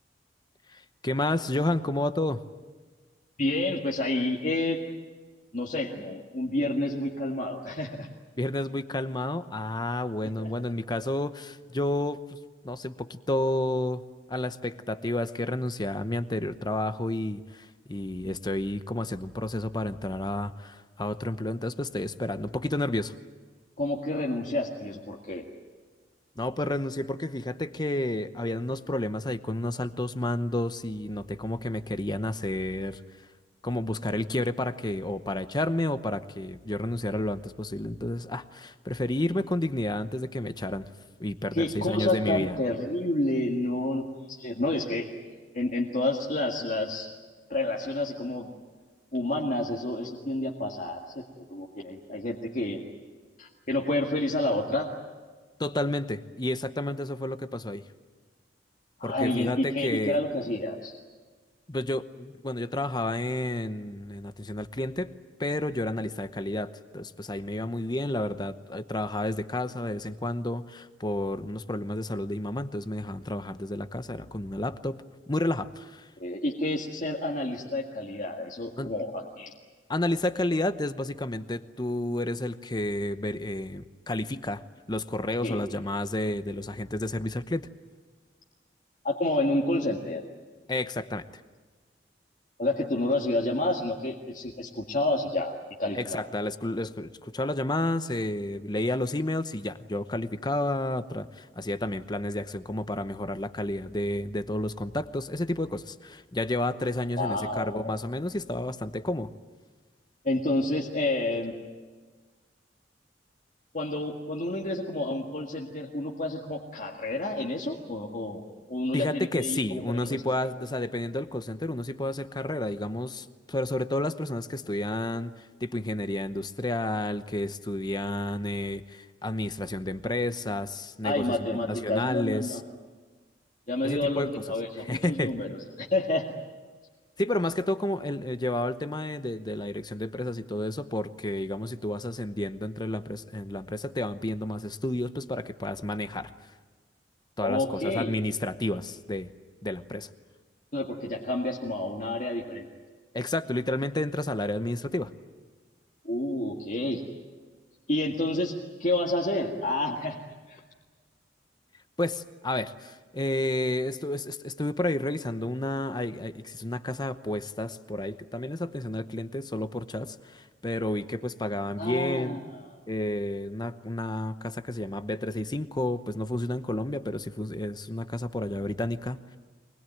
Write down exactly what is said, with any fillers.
¿Qué más, Johan? ¿Cómo va todo? Bien, pues ahí, eh, no sé, como un viernes muy calmado. Viernes muy calmado. Ah, bueno, bueno, en mi caso, yo, pues, no sé, un poquito a la expectativa, es que renuncié a mi anterior trabajo y, y estoy como haciendo un proceso para entrar a, a otro empleo, entonces pues estoy esperando, un poquito nervioso. ¿Cómo que renunciaste? ¿Y eso por qué? No, pues renuncié porque fíjate que habían unos problemas ahí con unos altos mandos y noté como que me querían hacer, como buscar el quiebre para que, o para echarme o para que yo renunciara lo antes posible. Entonces, ah, preferí irme con dignidad antes de que me echaran y perder Qué seis años de cosa mi tan vida. terrible, no, es que, no, es que en, en todas las, las relaciones así como humanas, eso, eso tiende a pasar, ¿cierto? Como que hay, hay gente que, que no puede ver feliz a la otra. Totalmente. Y exactamente eso fue lo que pasó ahí. Porque Ay, ¿y fíjate qué, y qué era lo que que hacías? pues yo, bueno, yo trabajaba en, en atención al cliente, pero yo era analista de calidad. Entonces, pues ahí me iba muy bien, la verdad. eh, Trabajaba desde casa de vez en cuando por unos problemas de salud de mi mamá, entonces me dejaban trabajar desde la casa, era con una laptop, muy relajado. Eh, ¿y qué es ser analista de calidad? Eso como, ¿para qué? Analista de calidad es básicamente tú eres el que ver- eh, califica los correos o las Sí. llamadas de, de los agentes de servicio al cliente. Ah, como en un call center. Exactamente. O sea, que tú no recibías llamadas, sino que es- escuchabas y ya, y Exacto, calificabas. la escu- escu- escuchaba las llamadas, eh, leía los emails y ya, yo calificaba, tra- hacía también planes de acción como para mejorar la calidad de, de todos los contactos, ese tipo de cosas. Ya llevaba tres años en ese cargo más o Ah, menos y estaba bastante cómodo. entonces, eh, cuando, cuando uno ingresa como a un call center, ¿uno puede hacer como carrera en eso? ¿O, o- o uno ya Fíjate tiene que que ir sí, como por uno sí puede, o sea, infraestructura? dependiendo del call center, uno sí puede hacer carrera, digamos, sobre, sobre todo las personas que estudian tipo ingeniería industrial, que estudian eh, administración de empresas, Ay, negocios matemáticas, no, no, internacionales. no. Ya me Ese dio tipo de dolor de cosas. cabeza, muchos números. Sí, pero más que todo como el, el llevado al tema de, de- de la dirección de empresas y todo eso, porque digamos si tú vas ascendiendo entre la empresa, en la empresa te van pidiendo más estudios pues para que puedas manejar todas las Ok, cosas administrativas de, de la empresa. no, porque ya cambias como a un área diferente. Exacto, literalmente entras al área administrativa. Uh, ok. Y entonces, ¿qué vas a hacer? Ah, Pues, a ver, eh, estu- est- est- estuve por ahí revisando una, hay- hay- existe una casa de apuestas por ahí que también es atención al cliente solo por chats, pero vi que pues pagaban bien. ah. eh, una, una casa que se llama B trescientos sesenta y cinco, pues no funciona en Colombia, pero sí fun- es una casa por allá británica.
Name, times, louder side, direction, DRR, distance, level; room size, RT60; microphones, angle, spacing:
voice 1, 0.7-2.4 8.4-12.4 12.6-14.0 14.3-23.1 26.4-33.0 33.6-40.9 41.2-42.6 55.6-57.8 59.0-60.2 61.7-65.1 65.4-76.1 78.8-78.9 79.9-84.6 84.9-87.7 90.7-91.2 95.9-109.3 118.9-132.6 133.8-134.3 134.8-135.4 137.2-146.3 147.4-149.3 149.6-150.1 153.1-155.1 162.0-172.4 172.9-179.4, left 1 dB, 25° left, 12 dB, 0.8 m, -31 dB
voice 2, 3.4-4.8 5.5-8.1 10.4-10.5 23.8-25.4 41.5-45.1 45.5-47.1 47.5-48.5 49.1-51.2 51.5-52.8 53.4-54.9 59.0-60.9 76.2-79.5 85.4-85.6 89.0-90.2 92.6-95.5 95.8-96.2 107.2-107.9 110.2-111.5 113.7-118.4 118.7-120.2 131.0-132.6 133.7-136.3 147.4-148.1 150.7-152.7 156.0-157.0 157.9-160.2 160.5-160.6 171.8-172.7, left 2 dB, 45° left, -1 dB, 1.9 m, -29 dB
24.0 x 20.5 x 9.3 m, 1.4 s
head